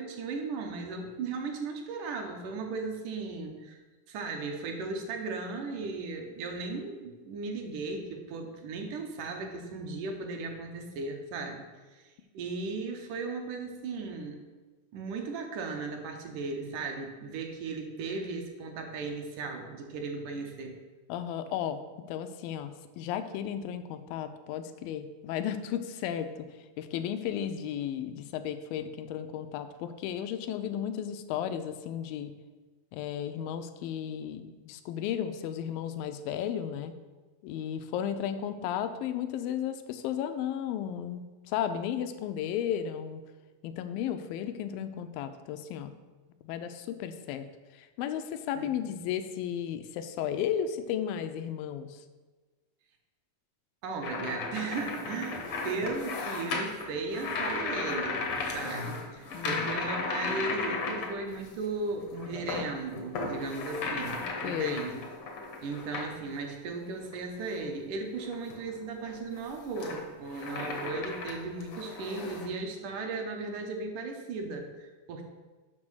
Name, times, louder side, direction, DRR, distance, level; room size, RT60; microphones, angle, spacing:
voice 1, 0.0-3.8 4.1-11.6 11.9-12.0 12.3-14.4 14.9-20.7 48.6-48.7 49.0-49.1 53.8-65.0 65.6-75.3, right 3 dB, 70° right, 3 dB, 2.3 m, -36 dB
voice 2, 21.1-21.8 22.1-26.5 26.8-32.3 32.9-36.9 37.4-43.2 43.6-45.9 46.4-47.5 47.7-52.0 59.3-59.7 64.4-64.8, left 9 dB, 85° left, 9 dB, 2.3 m, -34 dB
sound 1, 54.0-61.7 62.0-66.5 67.0-67.6 68.2-72.5, left 3 dB, 65° left, 1.4 m, -35 dB
7.5 x 5.9 x 6.3 m, 1.3 s
omnidirectional pair, 4.2 m